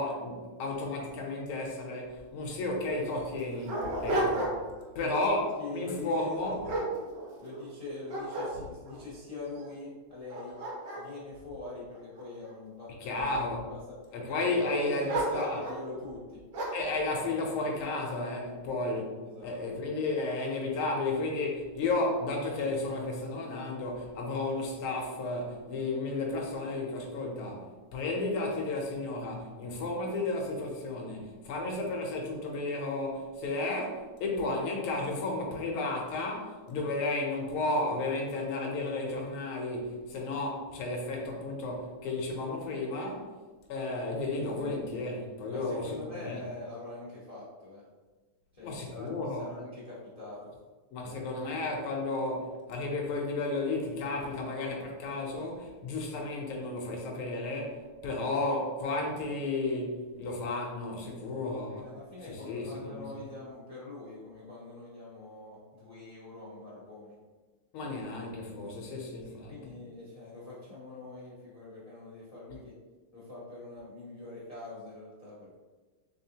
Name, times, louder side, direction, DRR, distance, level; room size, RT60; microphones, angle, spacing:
voice 1, 0.0-4.6 4.9-6.6 13.0-13.7 14.1-15.6 16.7-43.3 43.7-46.4 48.6-49.5 50.9-61.9 62.3-63.3 67.7-69.5, left 2 dB, 75° left, 1 dB, 1.6 m, -33 dB
Dog, 2.2-2.3 2.5-2.6 3.2-4.8 5.2-5.6 6.1-7.6 8.1-9.0 9.6-9.7 10.1-12.5 13.1-13.8 15.0-15.9 16.5-16.9, right 1 dB, 60° right, 1.4 m, -34 dB
voice 2, 5.0-6.5 7.4-10.5 10.9-13.2 13.7-13.8 14.3-16.4 19.2-19.5 45.5-47.8 48.5-50.5 51.0-51.3 61.7-67.1 67.8-67.9 68.6-68.8 69.5-72.7 73.1-75.6, left 2 dB, 45° left, -8 dB, 0.4 m, -44 dB
4.0 x 3.5 x 2.8 m, 1.3 s
omnidirectional pair, 2.4 m